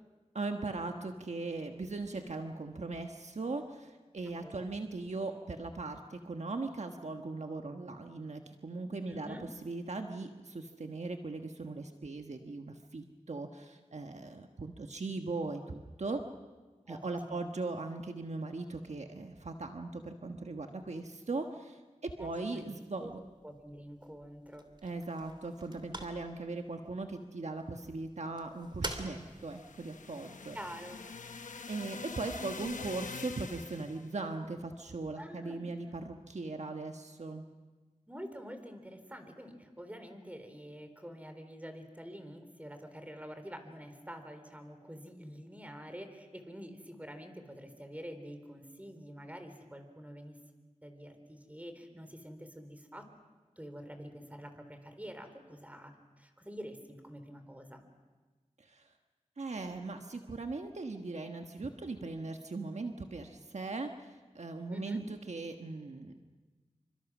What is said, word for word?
Ho imparato che bisogna cercare un compromesso e attualmente io per la parte economica svolgo un lavoro online che comunque mi dà la Mh-mh. possibilità di sostenere quelle che sono le spese di un affitto, ehm, appunto cibo e tutto. Eh, ho Certo. l'appoggio anche di mio marito che, ehm, fa tanto per quanto riguarda questo e Eh, poi quello svo può venire incontro. Esatto, è fondamentale anche avere qualcuno che ti dà la possibilità un cuscinetto, ecco, di appoggio. Chiaro. Ehm, e poi svolgo un corso professionalizzante, faccio l'accademia di Ah! parrucchiera adesso. Molto, molto interessante. Quindi ovviamente, ehm, come avevi già detto all'inizio, la tua carriera lavorativa non è stata, diciamo così, lineare e quindi sicuramente potresti avere dei consigli, magari se qualcuno venisse a dirti che non si sente soddisfatto e vorrebbe ripensare la propria carriera, tu cosa cosa gli diresti come prima cosa? Eh, ma sicuramente gli direi innanzitutto di prendersi un momento per sé, ehm, un Mh-mh. momento che, mhmm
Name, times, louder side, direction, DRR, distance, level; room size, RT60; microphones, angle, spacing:
voice 1, 0.3-9.4 9.6-16.3 16.9-23.2 24.8-30.6 31.7-37.5 58.6-58.9 59.4-66.1, right 3 dB, 65° right, 5 dB, 1.4 m, -39 dB
voice 2, 9.1-9.4 16.9-17.5 22.2-23.1 23.4-24.7 30.5-31.0 35.2-35.7 38.1-50.5 50.8-53.1 53.6-57.9 64.7-65.0, equal, 10° right, 7 dB, 3.8 m, -47 dB
sound 1, 22.9-32.8, right 1 dB, 40° right, 2.8 m, -49 dB
sound 2, 29.2-34.1, left 4 dB, 85° left, 1.0 m, -45 dB
27.5 x 25.0 x 6.2 m, 1.3 s
wide cardioid pair, 55°, 13 cm